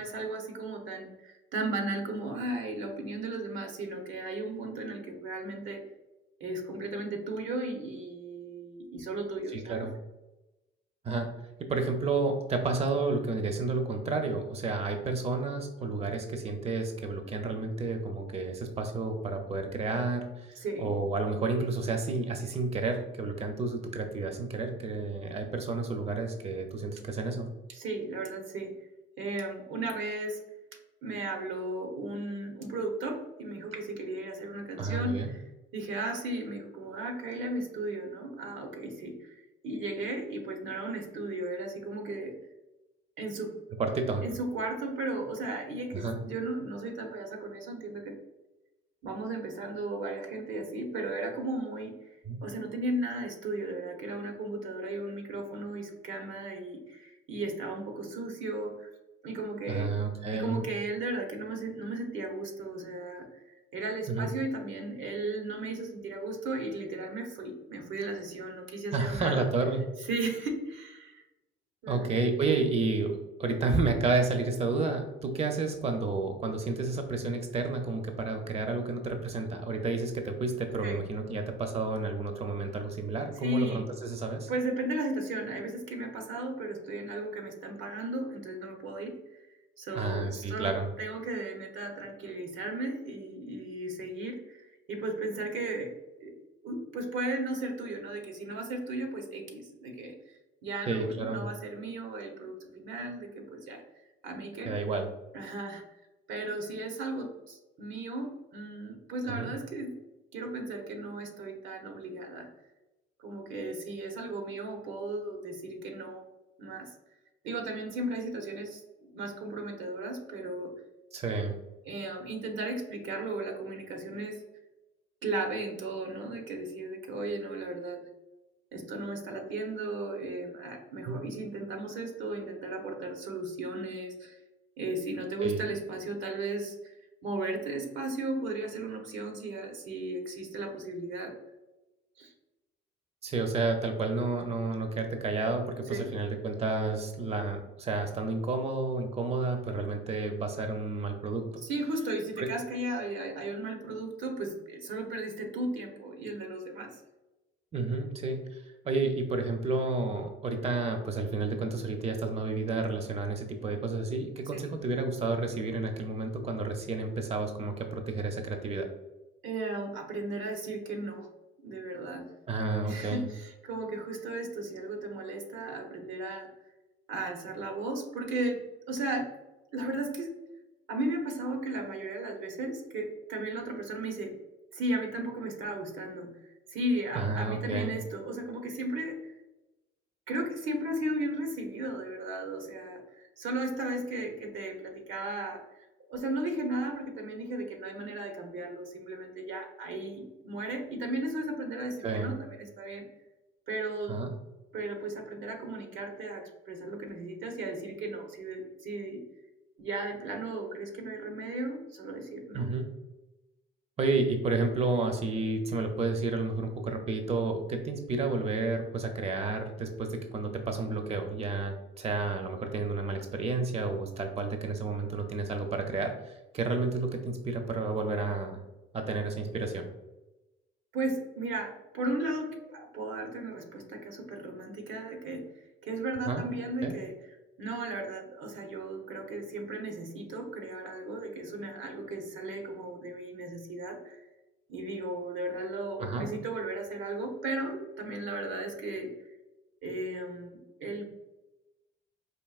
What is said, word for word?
es algo así como tan, tan banal como, ay, la opinión de los demás, sino que hay un punto en el que realmente es completamente tuyo y, y, y solo tuyo, Sí, ¿sabes? claro. Ajá. Y por ejemplo, ¿te ha pasado lo que vendría siendo lo contrario? O sea, ¿hay personas o lugares que sientes que bloquean realmente como que ese espacio para poder crear? Sí, O a lo mejor incluso sea así, así sin querer, que bloquean tu, tu creatividad sin querer, que hay personas o lugares que tú sientes que hacen eso. sí, la verdad sí. Em, una vez me habló un, un productor y me dijo que si quería ir a hacer una Ajá, muy canción. bien. Dije, ah, sí, me dijo como, ah, cáele a mi estudio, ¿no? Ah, ok, sí. Y llegué y pues no era un estudio, era así como que en su, El en cuartito. su cuarto, pero, o sea, y X, Ajá. yo no, no soy tan payasa con eso, entiendo que vamos empezando varias gente y así, pero era como muy, o sea, no tenía nada de estudio, de verdad que era una computadora y un micrófono y su cama y, y estaba un poco sucio y como que, Ah, y como ok. que él de verdad que no me, sen- no me sentía a gusto, o sea, era el Ujú. espacio y también él no me hizo sentir a gusto y literal me fui, me fui de la sesión, no quise hacer A la nada. torre. Sí, Okey. Oye, y ahorita me acaba de salir esta duda, ¿tú qué haces cuando cuando sientes esa presión externa como que para crear algo que no te representa? Ahorita dices que te fuiste, pero me sí, imagino que ya te ha pasado en algún otro momento algo similar, ¿cómo lo sí, afrontaste esa vez? pues depende de la situación, hay veces que me ha pasado, pero estoy en algo que me están pagando, entonces no me puedo ir. So, Ah, sí, solo claro. tengo que, neta, tranquilizarme y y seguir, y, pues, pensar que, eh, u pues, puede no ser tuyo, ¿no? De que si no va a ser tuyo, pues, equis, de que ya Sí, no no va a claro, ser mío el producto final, de que, pues, ya, ¿a mí te qué? da igual. Ajá. Pero si es algo s mío, mm, pues, la verdad Ujú. es que quiero pensar que no estoy tan obligada. Como que si es algo mío, puedo decir que no más. Digo, también siempre hay situaciones más comprometedoras, pero, Sí, eh, intentar explicarlo, la comunicación es clave en todo, ¿no? De que decir de que: "Oye, no, la verdad, esto no me está latiendo, em, ah, mejor, ¿y si intentamos esto?". Intentar aportar soluciones, eh, si no te gusta el sí. espacio, tal vez moverte de espacio podría ser una opción si, ah, si existe la posibilidad. Sí, o sea, tal cual no no no quedarte callado, porque, pues, al Sí, final de cuentas, la o sea, estando incómodo, incómoda, pues, realmente va a ser un mal producto. sí, justo, y si te Por quedas callado y hay hay un mal producto, pues, eh, solo perdiste tu tiempo y el de los demás. Ujú, sí. Oye, y por ejemplo, ahorita, pues, al final de cuentas, ahorita ya estás más vivida relacionada en ese tipo de cosas así, ¿qué Sí. consejo te hubiera gustado recibir en aquel momento cuando recién empezabas como que a proteger esa creatividad? Em, aprender a decir que no, de verdad. Ah, okey. Como que justo esto, si algo te molesta, aprender a a alzar la voz, porque, o sea, la verdad es que a mí me ha pasado que la mayoría de las veces que también la otra persona me dice: "Sí, a mí tampoco me estaba gustando. Sí, a a Ah, mí también okey. esto". O sea, como que siempre creo que siempre ha sido bien recibido, de verdad, o sea, solo esta vez que que te platicaba, o sea, no dije nada porque también dije de que no hay manera de cambiarlo, simplemente ya ahí muere, y también eso es aprender a decir que no, Sí. también está bien, pero Ajá. pero, pues, aprender a comunicarte, a expresar lo que necesitas y a decir que no, si de si ya de plano crees que no hay remedio, solo decir no. Ujú. Oye, y por ejemplo, así, si me lo puedes decir a lo mejor un poco rapidito, ¿qué te inspira a volver, pues, a crear después de que cuando te pasa un bloqueo? Ya sea a lo mejor teniendo una mala experiencia o es tal cual de que en ese momento no tienes algo para crear, ¿qué realmente es lo que te inspira para volver a a tener esa inspiración? Pues mira, por un lado, que ah, puedo darte una respuesta acá superromántica de que que es verdad Ajá, también de sí, que no, la verdad, o sea, yo creo que siempre necesito crear algo, de que es una algo que sale como de mi necesidad y digo, de verdad lo ajá, necesito volver a hacer algo, pero también la verdad es que, em, el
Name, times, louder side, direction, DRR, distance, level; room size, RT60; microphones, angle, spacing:
voice 1, 0.0-5.8 6.4-9.9 20.6-20.9 27.7-28.7 29.2-30.4 31.0-35.4 35.7-42.3 43.2-43.5 44.2-48.1 49.0-51.9 52.4-58.9 59.2-59.9 60.3-69.5 70.1-71.2 71.8-72.1 80.8-81.1 83.4-83.9 84.5-95.9 96.2-96.3 96.6-103.8 104.2-104.7 105.3-105.8 106.3-109.9 110.3-112.5 113.2-116.3 116.6-116.9 117.4-120.7 121.8-124.4 125.2-128.1 128.7-134.4 134.8-136.9 137.2-141.3 142.2-142.3 145.9-146.1 151.6-157.0 164.5-164.6 169.4-171.3 171.6-172.3 172.8-176.5 177.1-178.6 178.9-179.3 179.7-180.3 180.9-184.3 184.7-186.4 186.7-189.3 190.3-203.1 203.7-204.2 204.7-209.2 209.8-212.6 230.9-235.4 235.8-237.1 237.6-244.2 244.7-249.1 249.8-251.1, right 2 dB, 80° right, 3 dB, 0.8 m, -35 dB
voice 2, 9.5-9.9 11.0-11.3 11.6-27.5 34.8-35.3 43.8-44.2 45.9-46.2 52.3-52.4 59.7-60.6 64.1-64.3 68.9-69.8 71.9-84.5 89.9-90.9 100.9-101.4 104.6-105.1 109.2-109.5 121.1-121.5 131.1-131.2 135.4-135.6 143.2-151.6 152.4-152.5 157.7-168.9 172.5-173.3 187.1-187.9 202.0-202.4 204.1-204.3 212.5-212.9 214.0-228.6 228.9-229.9 236.3-236.4 236.8-237.0 246.0-246.3, right 3 dB, 30° right, 5 dB, 0.5 m, -31 dB
4.6 x 2.8 x 2.3 m, 1.0 s
cardioid pair, 90°, 20 cm